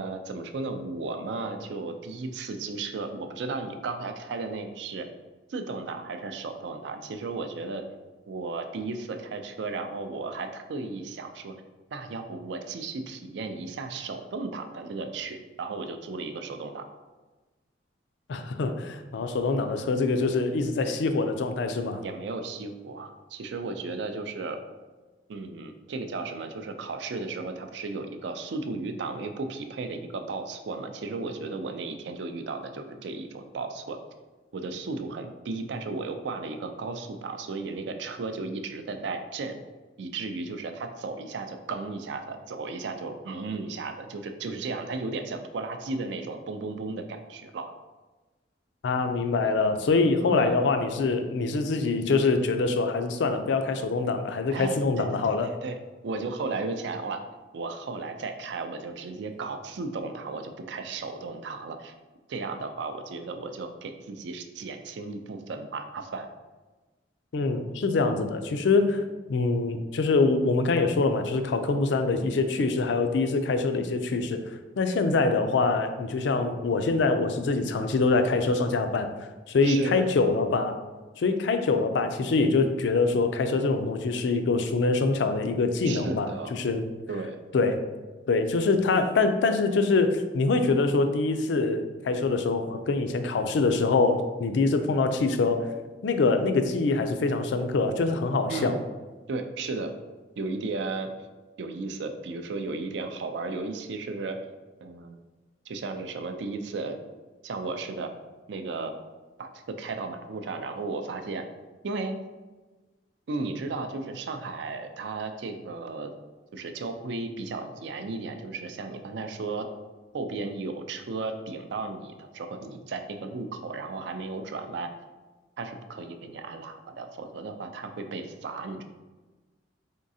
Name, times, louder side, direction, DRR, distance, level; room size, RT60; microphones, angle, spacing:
voice 1, 0.0-5.1 5.5-7.8 8.3-11.5 11.9-16.9 22.0-24.6 25.3-34.0 34.5-39.6 40.0-47.7 50.2-50.6 54.5-55.8 56.0-57.2 57.5-61.9 62.3-66.3 79.6-80.1 85.8-86.5 87.1-87.4 98.5-98.8 99.3-99.9 100.4-101.1 101.6-104.4 104.8-105.2 105.7-107.0 107.4-108.1 108.5-108.9 109.4-111.4 111.8-112.1 113.3-116.1 116.5-119.7 120.1-124.9 125.6-128.8, right 3 dB, 70° right, 7 dB, 0.4 m, -35 dB
voice 2, 18.3-22.0 48.8-55.5 67.3-69.0 69.3-74.4 74.8-79.1 79.5-80.8 81.2-86.9 87.5-87.8 88.3-95.7 96.0-98.8, left 3 dB, 70° left, 7 dB, 0.4 m, -24 dB
3.9 x 3.6 x 2.7 m, 1.2 s
head